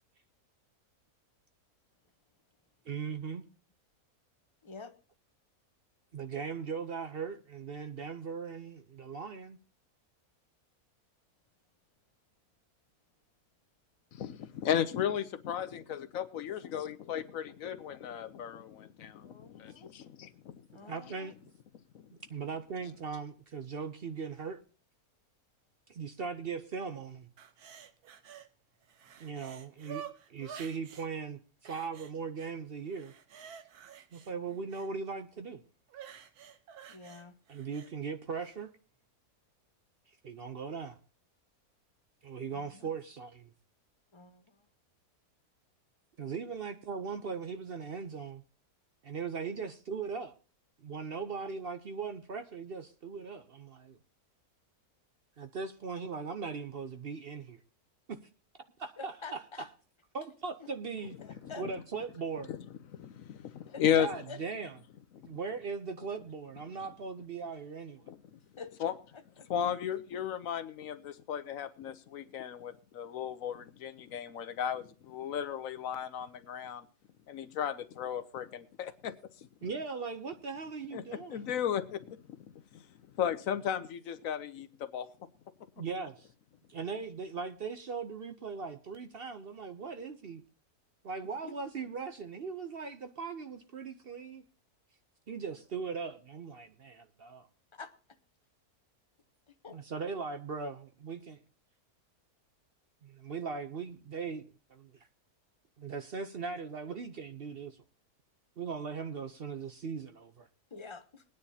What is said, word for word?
Hmm. Yep. The game Joe got hurt, and then Denver and the Lions. And it's really surprising because a couple of years ago he played pretty good when uh, Burrow went down. But... I think, but I think um, because Joe keep getting hurt, you start to get film on him. You know, you, you see he playing five or more games a year. It's like, well, we know what he likes to do. Yeah. If you can get pressured, he gonna go down. Or he gonna force something. Because even like that one play when he was in the end zone, and it was like he just threw it up. When nobody, like he wasn't pressured, he just threw it up. I'm like, at this point, he like, I'm not even supposed to be in here. I'm supposed to be with a clipboard. Yeah. God damn. Where is the clipboard? I'm not supposed to be out here anyway. Suave, you're, you're reminding me of this play that happened this weekend with the Louisville, Virginia game where the guy was literally lying on the ground and he tried to throw a freaking pass. Yeah, like, what the hell are you doing? doing? Like, sometimes you just got to eat the ball. Yes. And they, they, like, they showed the replay, like, three times. I'm like, what is he? Like, why was he rushing? He was like, the pocket was pretty clean. He just threw it up. I'm like, man, dog. So they like, bro, we can. We like, we, they, the Cincinnati was like, well, he can't do this one. We're going to let him go as soon as the season over. Yeah.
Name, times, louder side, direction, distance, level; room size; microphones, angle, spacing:
voice 1, 2.9-3.4 6.1-9.6 20.7-21.3 22.3-24.6 25.9-27.3 29.2-30.0 30.3-33.1 34.1-35.6 37.5-38.7 40.2-41.0 42.2-43.5 46.2-48.4 49.0-50.3 50.8-54.0 55.4-57.6 58.8-59.7 60.1-61.1 61.6-62.5 63.9-64.8 65.2-68.0 79.6-81.4 85.8-86.3 86.7-90.4 91.0-94.4 95.3-97.5 99.7-101.4 103.0-104.4 104.7-104.9 105.8-107.8 108.6-110.5, right 5 dB, 50° right, 0.8 m, -39 dB
voice 2, 4.6-4.9 19.2-19.9 20.7-21.3 34.3-34.5 36.9-37.3 42.5-42.9 44.1-44.6 59.0-59.7 60.6-60.7 61.0-61.6 63.7-64.4 68.3-69.5 91.4-91.9 97.7-97.9 99.5-99.8 110.7-111.2, left 4 dB, 25° left, 0.7 m, -48 dB
voice 3, 14.1-20.5 21.9-22.1 61.4-61.5 62.5-62.6 62.9-64.1 65.1-65.2 68.1-68.2 68.8-68.9 69.5-76.9 77.3-79.1 80.9-82.4 82.7-82.8 83.2-85.1, left 9 dB, 65° left, 1.0 m, -35 dB
sound 1, 27.4-28.5 28.8-31.1 31.6-32.5 32.9-34.9 35.9-37.9 38.4-38.5, right 9 dB, 85° right, 1.4 m, -49 dB
22.0 x 9.7 x 2.7 m
omnidirectional pair, 1.6 m